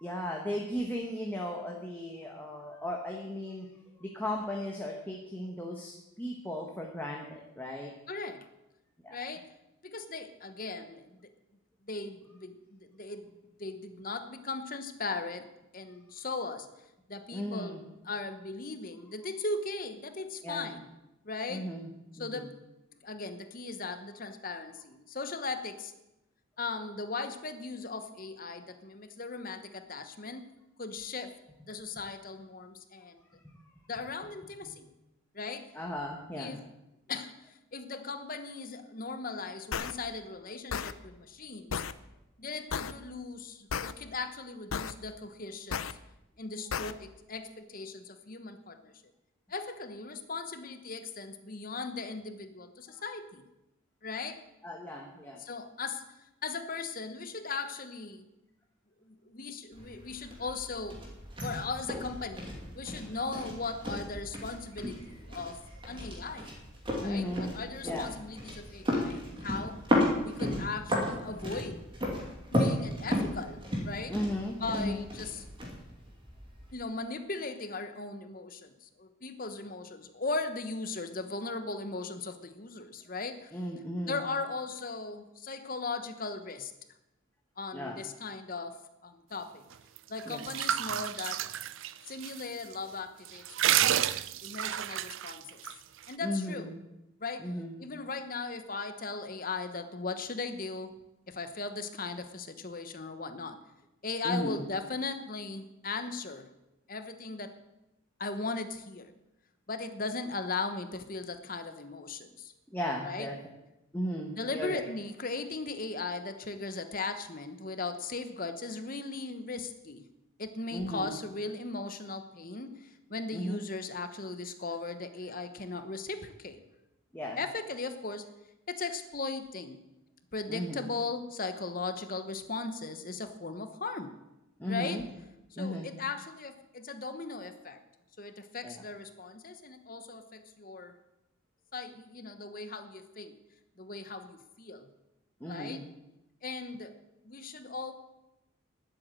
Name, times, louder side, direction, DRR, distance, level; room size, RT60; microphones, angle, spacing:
voice 1, 0.0-3.7 4.0-7.9 9.0-9.2 17.3-17.8 20.4-20.7 21.5-21.9 22.1-22.5 33.4-33.6 35.7-36.6 52.9-53.0 54.6-55.4 67.0-67.5 67.8-68.1 68.6-68.7 74.1-75.0 83.5-84.2 87.7-88.0 90.3-90.5 96.2-96.7 97.4-97.7 104.2-104.6 112.7-113.3 113.9-114.9 120.7-121.1 123.3-123.6 127.1-127.4 130.5-130.8 134.6-135.0 135.6-135.9 138.6-138.8 145.4-145.8, left 1 dB, 10° left, -1 dB, 1.3 m, -36 dB
voice 2, 8.1-8.5 9.1-9.5 9.8-11.2 11.8-13.3 13.6-15.5 15.7-16.7 17.1-20.9 21.2-21.7 22.2-22.5 23.0-25.9 26.6-30.5 30.8-31.4 31.6-33.2 33.9-34.9 35.3-35.7 36.4-36.6 37.1-41.8 42.4-45.8 46.4-48.9 49.5-53.4 54.0-54.4 55.4-56.1 56.4-58.3 59.0-61.0 61.4-62.5 62.7-66.6 67.0-69.8 70.2-71.8 72.5-74.1 74.6-75.5 76.7-83.6 84.1-86.7 87.6-89.6 90.1-91.5 92.1-94.1 94.4-95.7 96.1-96.7 97.2-97.5 97.8-100.9 101.3-103.6 104.0-106.5 106.9-107.5 108.2-109.1 109.7-112.5 113.0-113.3 114.4-120.0 120.4-126.6 127.4-128.3 128.7-129.8 130.3-134.1 134.7-135.0 135.5-137.8 138.2-140.9 141.7-143.3 143.8-144.9 145.4-145.8 146.4-147.0 147.2-147.9, left 3 dB, 40° left, 9 dB, 1.1 m, -38 dB
sound 1, 39.7-39.9 40.7-40.9 41.7-41.9 42.7-42.9 43.7-43.9 44.7-44.9 45.7-45.9 46.7-46.9, left 6 dB, 75° left, 0.6 m, -33 dB
sound 2, 59.7-76.7, left 1 dB, 25° right, 2.7 m, -34 dB
sound 3, 90.0-92.4 92.7-92.8 93.2-95.7, right 11 dB, 65° right, 0.4 m, -30 dB
12.0 x 8.1 x 9.0 m, 0.93 s
head